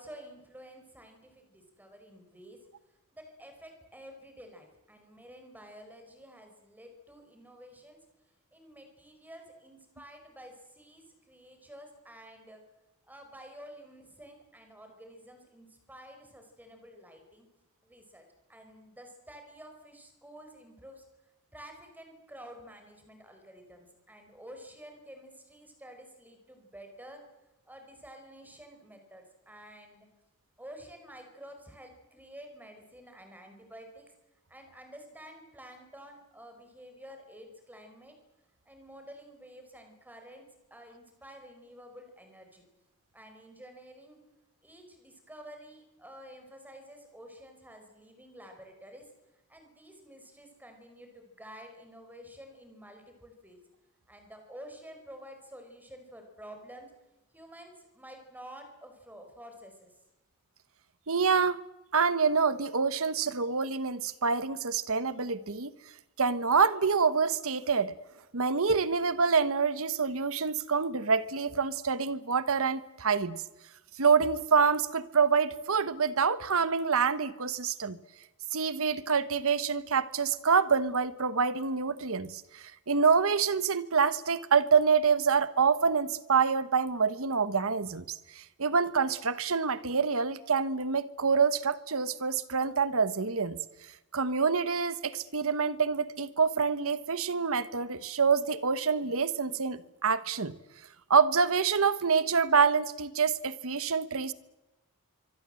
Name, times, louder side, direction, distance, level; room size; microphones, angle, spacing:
voice 1, 0.0-2.6 3.1-8.0 8.5-12.6 13.1-17.5 17.8-18.2 18.5-21.0 21.5-27.2 27.6-30.1 30.6-34.1 34.5-38.1 38.6-42.6 43.1-44.2 44.6-49.1 49.5-53.6 54.1-56.9 57.3-60.0, equal, 10° right, 4.8 m, -50 dB
voice 2, 61.1-61.6 61.9-65.7 66.2-67.9 68.3-73.4 74.0-78.0 78.5-93.6 94.1-100.5 101.1-104.3, right 5 dB, 65° right, 1.2 m, -26 dB
26.5 x 24.5 x 7.8 m
head